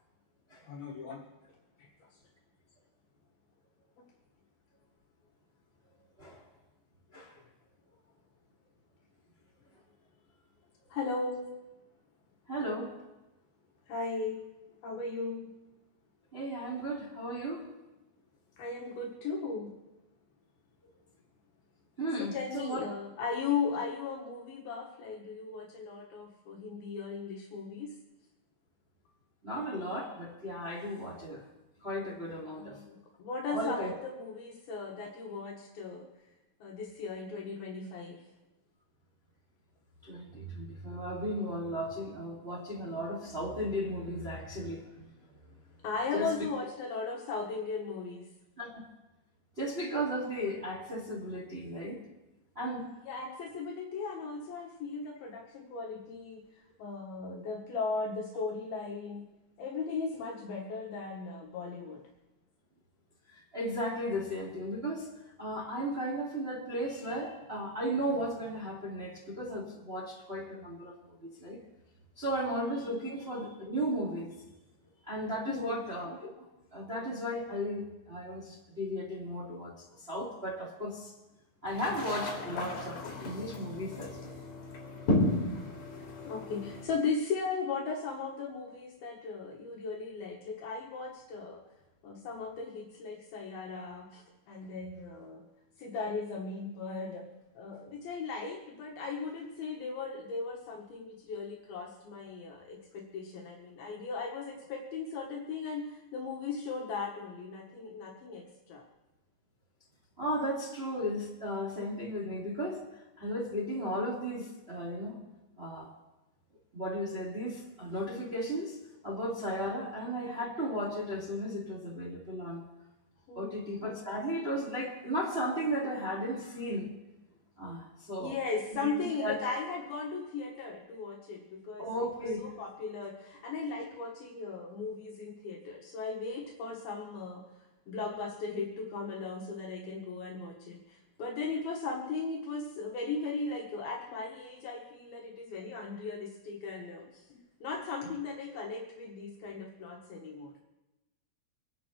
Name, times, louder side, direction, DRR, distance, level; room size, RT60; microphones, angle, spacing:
voice 1, 0.7-1.3 1.8-1.9 10.9-11.5 13.9-14.4 14.8-15.5 18.6-19.7 22.2-27.9 32.6-36.1 36.6-38.2 45.8-48.3 53.0-59.2 59.6-62.0 72.5-73.0 75.5-75.8 86.3-91.6 92.0-95.4 95.8-97.3 97.6-108.8 119.7-119.9 123.3-123.6 128.2-132.1 132.4-137.4 137.9-147.3 147.6-150.5, left 4 dB, 75° left, -2 dB, 3.1 m, -37 dB
voice 2, 12.5-12.9 16.3-17.7 22.0-22.8 29.4-31.4 31.8-32.8 33.5-33.9 40.0-45.1 46.1-46.3 48.6-48.8 49.6-52.0 52.5-52.8 63.3-65.1 65.4-70.9 71.2-71.6 72.1-74.3 75.0-76.3 76.7-81.1 81.6-84.4 110.2-112.8 113.2-115.2 115.6-115.9 116.7-118.8 119.0-122.6 123.3-126.9 127.6-128.3 128.8-129.3 131.8-132.4, equal, 35° right, -3 dB, 1.0 m, -35 dB
sound 1, 81.6-86.9, left 1 dB, 60° left, 3.7 m, -34 dB
25.5 x 11.0 x 3.0 m, 1.0 s
omnidirectional pair, 4.6 m